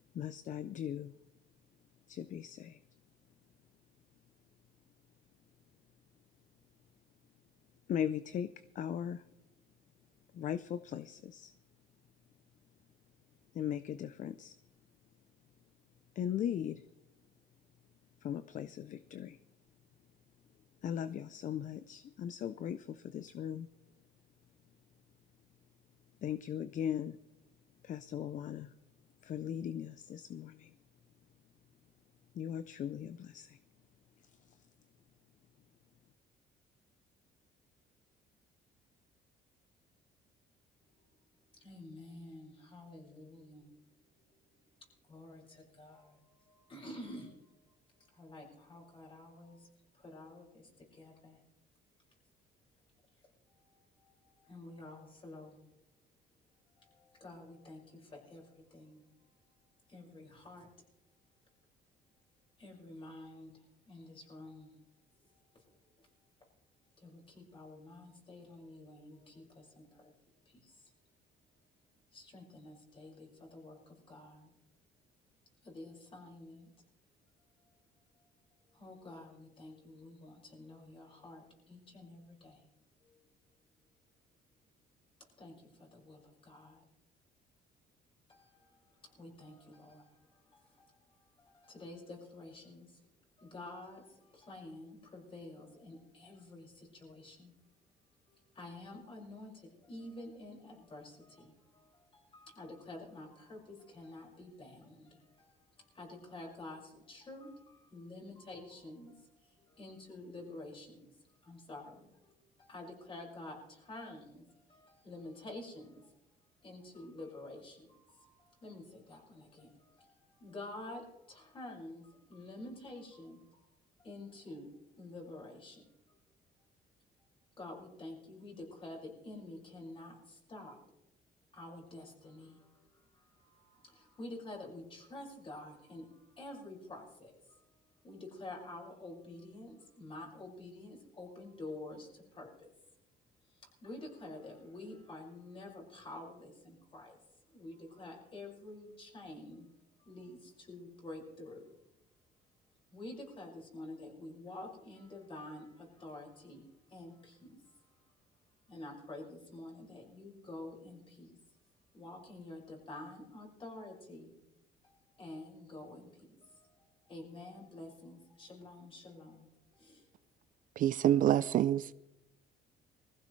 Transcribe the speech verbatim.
must I do to be saved? May we take our rightful places and make a difference and lead from a place of victory. I love y'all so much. I'm so grateful for this room. Thank you again, Pastor Lawana, for leading us this morning. You are truly a blessing. Amen. Hallelujah. Glory to God. I like how God always put all of this together. And we all flow. God, we thank you for everything. Every heart, every mind in this room. That we keep our mind stayed on you and you keep us in perfect peace. Strengthen us daily for the work of God, for the assignment. Oh God, we thank you. We want to know your heart each and every day. Thank you for the will of God. We thank you, Lord. Today's declarations. God's plan prevails in every situation. I am anointed even in adversity. I declare that my purpose cannot be bound. I declare God's truth, limitations into liberations. I'm sorry. I declare God turns limitations into liberations. Let me say that one again. God turns limitation into liberation. God, we thank you. We declare the enemy cannot stop our destiny. We declare that we trust God in every process. We declare our obedience, my obedience, open doors to purpose. We declare that we are never powerless in Christ. We declare every chain leads to breakthrough. We declare this morning that we walk in divine authority and peace. And I pray this morning that you go in peace. Walk in your divine authority and go in peace. Amen. Blessings. Shalom, shalom. Peace and blessings.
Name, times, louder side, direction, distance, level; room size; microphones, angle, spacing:
voice 1, 0.1-1.1 2.1-2.8 7.9-8.5 8.7-9.2 10.3-11.5 13.5-14.5 16.2-16.8 18.2-19.4 20.8-23.7 26.2-27.2 27.8-28.7 29.2-30.7 32.4-33.6, left 9 dB, 50° left, 0.5 m, -38 dB
voice 2, 41.5-43.7 44.1-44.6 45.0-47.5 48.1-49.7 49.9-51.4 53.2-55.6 56.7-59.0 59.9-60.7 62.6-64.7 65.2-66.1 67.0-70.1 70.4-70.9 72.1-74.5 75.6-76.7 77.6-77.8 78.2-78.3 78.7-82.7 83.0-83.2 85.4-86.9 88.3-93.1 93.4-97.6 98.3-111.1 111.4-116.2 116.6-125.8 126.1-126.2 127.6-130.8 131.5-137.6 138.0-142.7 143.4-147.2 147.5-149.7 150.0-151.6 152.9-158.1 158.7-161.4 161.9-164.3 164.8-170.1, left 2 dB, 30° left, 5.9 m, -50 dB
voice 3, 170.8-171.9, right 11 dB, 50° right, 0.4 m, -27 dB
21.0 x 15.5 x 3.3 m
cardioid pair, 110°, 17 cm